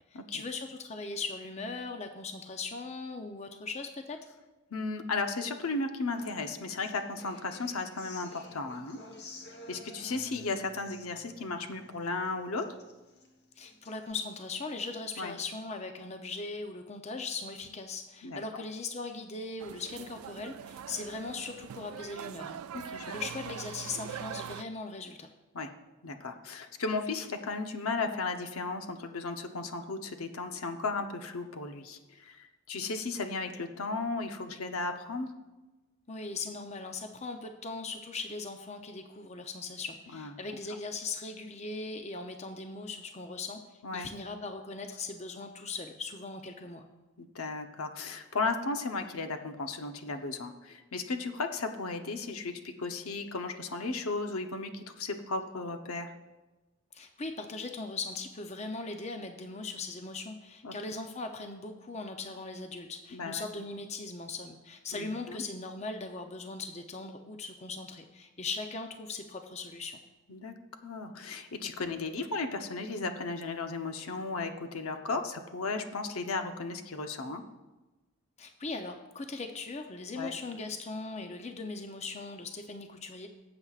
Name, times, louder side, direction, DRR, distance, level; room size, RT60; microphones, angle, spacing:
voice 1, 0.1-4.3 13.6-25.3 36.1-46.8 56.9-70.0 78.4-83.3, left 3 dB, 30° left, 5 dB, 0.6 m, -39 dB
voice 2, 4.7-9.0 9.7-12.7 15.2-15.3 18.2-18.6 22.7-23.1 25.5-25.7 26.0-35.3 40.1-40.3 43.8-44.1 47.2-56.1 60.6-60.7 63.1-63.5 64.9-65.4 70.3-70.6 70.8-77.4 80.2-80.3, left 3 dB, 80° left, 6 dB, 0.8 m, -35 dB
Human voice / Acoustic guitar, 6.1-14.1, left 2 dB, 50° left, 1.3 m, -52 dB
sound 1, 19.6-24.6, right 8 dB, 80° right, 0.3 m, -42 dB
18.0 x 8.0 x 2.4 m, 1.1 s
head